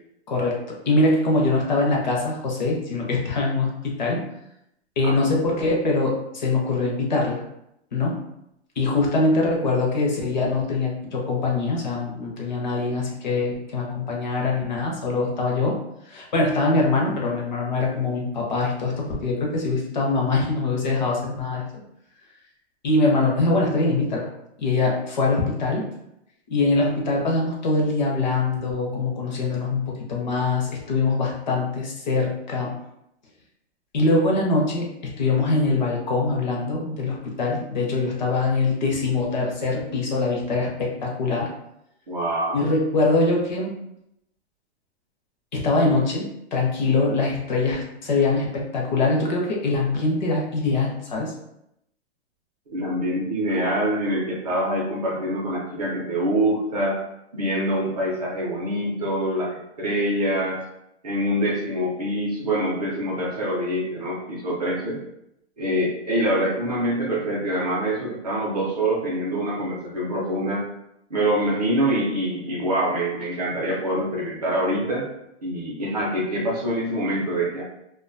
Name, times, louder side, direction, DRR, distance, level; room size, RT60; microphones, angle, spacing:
voice 1, 0.3-4.2 5.0-7.4 7.9-8.2 8.8-15.8 16.1-21.6 22.8-24.3 24.6-25.9 26.5-32.7 33.9-41.5 42.5-43.7 45.5-51.3, left 3 dB, 40° left, -2 dB, 0.5 m, -23 dB
voice 2, 42.1-42.7 52.7-57.0 57.3-60.6 61.0-65.0 65.6-70.7 71.1-75.1 75.4-77.6, right 1 dB, 35° right, -4 dB, 0.5 m, -25 dB
2.3 x 2.2 x 2.5 m, 0.80 s
hypercardioid pair, 175°, 34 cm